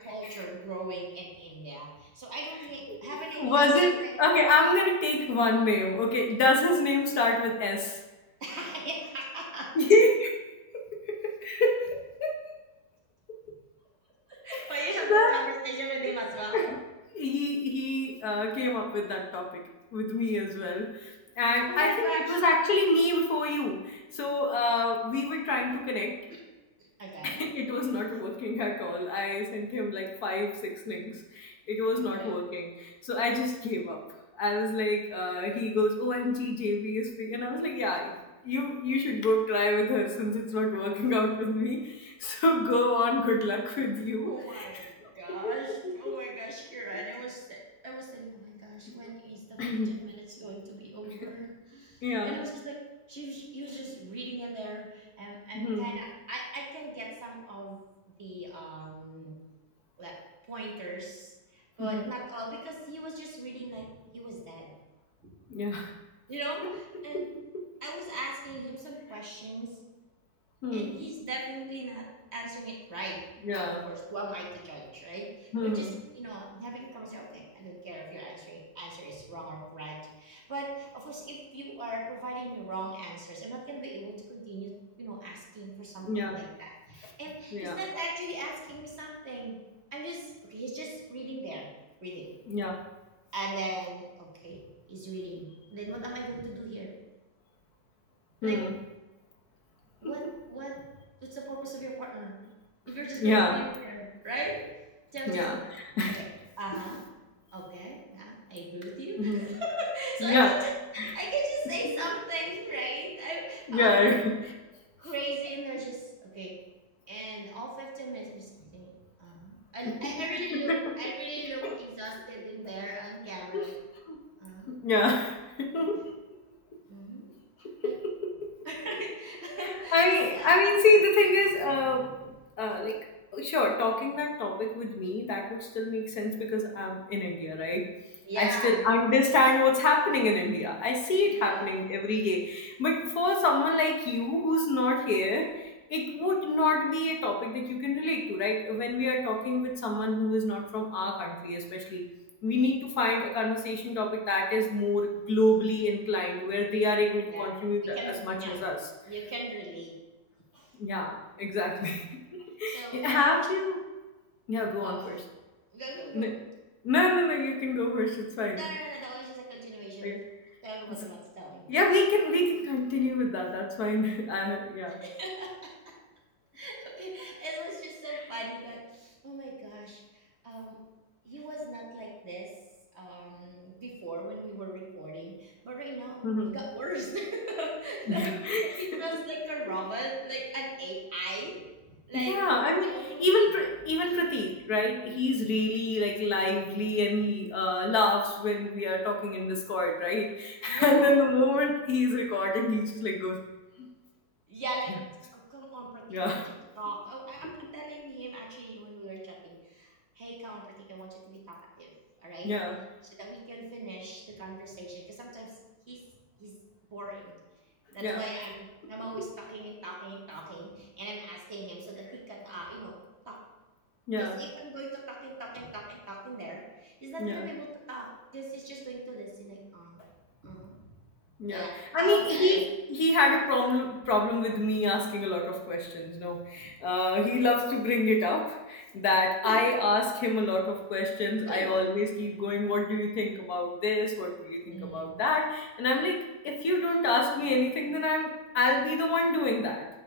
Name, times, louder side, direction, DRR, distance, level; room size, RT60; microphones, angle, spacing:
voice 1, 0.0-4.2 8.4-9.7 14.3-16.7 21.7-22.4 26.3-26.4 26.8-27.5 32.0-32.4 44.0-52.8 53.1-57.8 58.2-59.4 60.0-60.2 60.5-63.9 64.1-64.7 65.2-65.3 66.3-67.3 67.8-69.7 70.7-73.2 73.5-75.9 76.1-84.7 85.0-89.6 89.9-91.7 92.0-92.3 93.3-96.9 98.4-98.6 100.0-100.8 101.2-102.4 102.9-104.6 105.1-105.5 106.1-106.3 106.6-107.0 107.5-114.2 115.0-116.5 117.1-118.9 119.2-123.7 124.4-124.7 126.9-127.3 127.8-128.0 128.7-130.5 131.7-131.8 138.2-138.8 141.3-141.8 157.3-157.5 157.8-158.6 159.1-159.9 160.5-160.7 162.7-163.5 164.8-165.2 165.7-166.4 168.5-170.2 170.6-171.7 175.0-175.7 176.5-180.8 181.3-182.5 182.9-192.4 192.7-193.3 194.1-194.2 200.7-201.2 204.5-205.0 205.3-211.9 212.2-212.6 213.1-215.5 215.9-216.0 216.4-216.5 216.9-217.4 217.9-223.0 223.3-223.4 224.2-230.0 230.4-230.7 231.5-232.6 239.4-239.6 241.5-241.7 244.7-245.2, right 2 dB, 40° right, -2 dB, 1.7 m, -38 dB
voice 2, 2.9-8.0 9.7-10.4 10.7-10.8 11.1-12.4 14.5-14.7 15.0-15.4 16.5-16.7 17.1-19.6 19.9-26.2 27.2-34.0 34.4-38.1 38.4-44.7 45.4-45.5 46.1-46.2 48.9-49.0 49.6-50.0 51.0-51.3 52.0-52.4 55.5-56.0 61.8-62.1 65.5-65.9 70.6-71.0 73.4-73.8 75.5-75.9 86.0-86.4 87.5-87.8 92.5-92.8 98.4-98.7 103.2-103.6 105.3-106.2 109.2-109.5 110.2-110.5 110.9-111.1 113.7-114.5 120.7-120.8 123.5-123.6 124.1-124.2 124.7-126.0 127.8-128.2 128.4-128.5 129.6-133.0 133.3-137.9 138.4-152.0 152.4-158.8 160.8-162.2 162.6-163.8 164.5-165.2 166.1-166.3 166.8-168.7 170.0-170.2 171.7-175.0 178.1-178.2 186.2-186.5 188.1-188.8 192.1-203.4 206.1-206.5 212.4-212.8 218.0-218.2 224.1-224.4 227.2-227.5 231.4-231.7 231.9-249.9, left 2 dB, 65° left, 2 dB, 1.4 m, -27 dB
7.8 x 7.5 x 3.4 m, 1.1 s
omnidirectional pair, 1.8 m